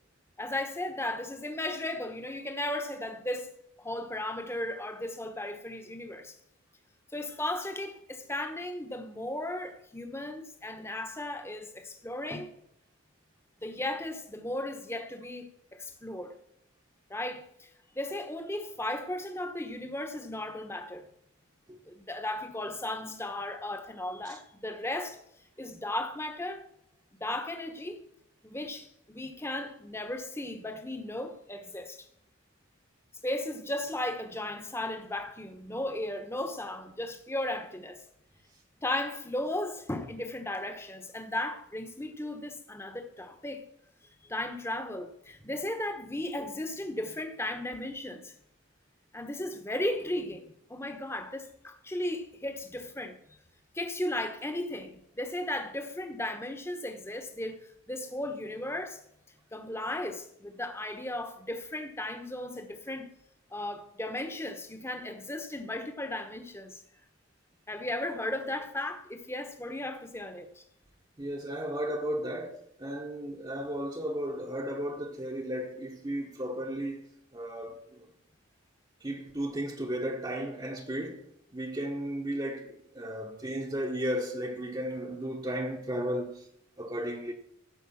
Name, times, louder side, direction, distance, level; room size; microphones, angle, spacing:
voice 1, 0.4-3.5 3.8-6.4 7.1-12.6 13.6-16.4 17.1-17.7 17.9-21.1 21.8-25.2 25.6-26.6 27.2-28.0 28.4-32.1 33.2-38.0 38.8-43.7 44.3-48.3 49.1-53.2 53.7-59.0 59.5-63.1 63.5-66.8 67.7-70.6, left 1 dB, 10° left, 1.1 m, -36 dB
voice 2, 71.2-78.1 79.0-81.3 81.5-86.5 86.8-87.3, equal, 20° right, 1.0 m, -34 dB
15.5 x 5.3 x 7.1 m
head